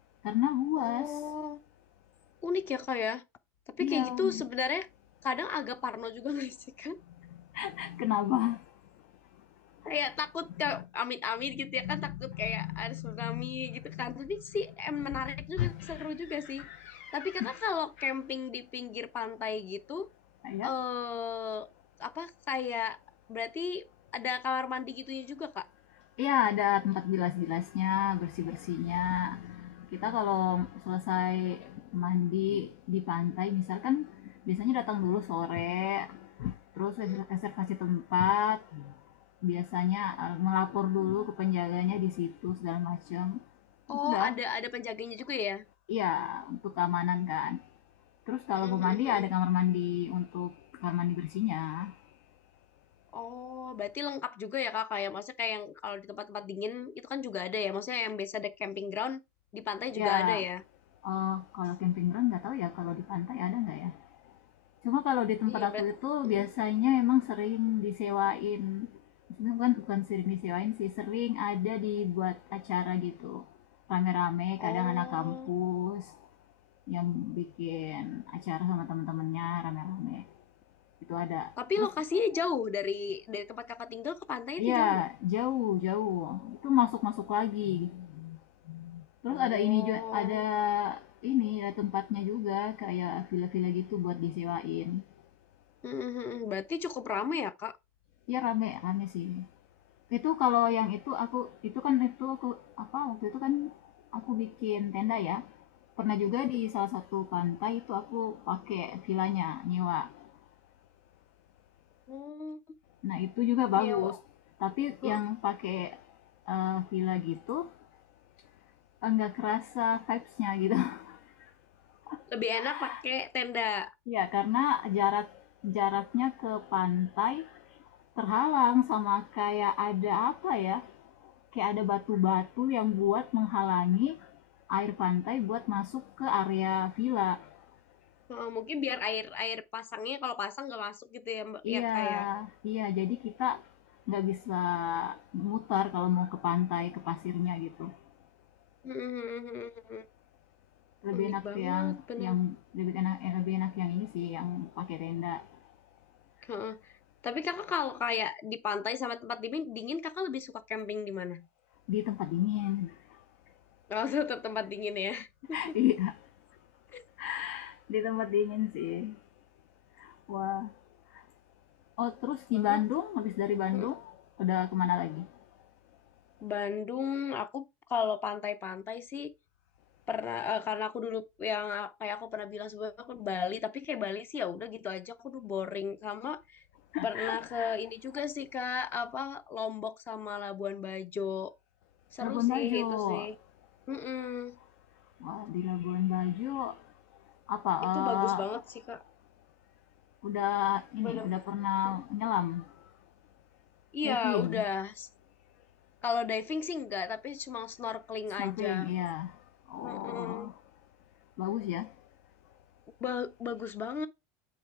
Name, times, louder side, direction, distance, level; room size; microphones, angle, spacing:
voice 1, 0.2-1.3 3.8-4.4 7.5-8.6 9.8-10.0 11.8-12.2 12.5-14.1 15.3-17.6 18.0-18.1 20.4-20.7 26.2-38.9 39.4-43.4 43.9-44.4 45.9-47.6 48.3-50.5 50.8-51.9 59.9-60.4 61.0-63.9 64.8-68.9 69.4-73.4 73.9-76.1 76.9-80.2 81.1-81.9 84.6-88.4 88.7-95.0 98.3-99.5 100.1-103.7 104.1-105.5 106.0-110.1 113.0-114.2 114.6-116.0 116.5-117.7 119.0-121.2 122.1-122.2 122.5-123.0 124.1-125.3 125.6-127.6 128.2-130.9 131.5-134.2 134.7-137.5 141.6-143.6 144.1-148.0 151.0-155.4 161.9-162.9 165.5-166.2 167.2-169.2 170.0-170.7 172.0-174.1 174.4-175.3 186.9-187.7 192.2-193.3 195.2-196.8 197.5-198.5 200.2-202.6 204.0-204.6 208.4-209.3 209.7-210.5 211.4-211.9, left 13 dB, 75° left, 0.5 m, -30 dB
voice 2, 0.8-1.6 2.4-3.2 3.7-4.9 5.2-7.0 9.8-20.1 20.6-21.7 22.0-23.0 23.3-23.8 24.1-25.6 37.0-37.2 43.9-45.7 48.5-49.3 53.1-59.2 59.5-60.6 65.5-65.9 66.2-66.5 74.6-75.5 81.6-85.0 89.3-90.4 95.8-97.8 112.1-112.8 113.8-114.2 115.0-115.2 122.3-123.9 138.3-142.3 148.8-150.1 151.1-152.4 156.4-156.9 157.2-161.5 163.9-165.6 166.9-167.0 172.5-172.8 173.7-173.9 176.4-177.6 177.9-179.3 180.1-186.6 187.0-191.5 192.1-193.4 193.9-194.6 197.9-199.0 201.0-201.4 201.8-202.0 203.9-205.1 206.0-208.9 209.8-210.5 213.0-214.1, left 7 dB, 25° left, 0.5 m, -35 dB
7.7 x 2.9 x 4.7 m
supercardioid pair, 155°, 8 cm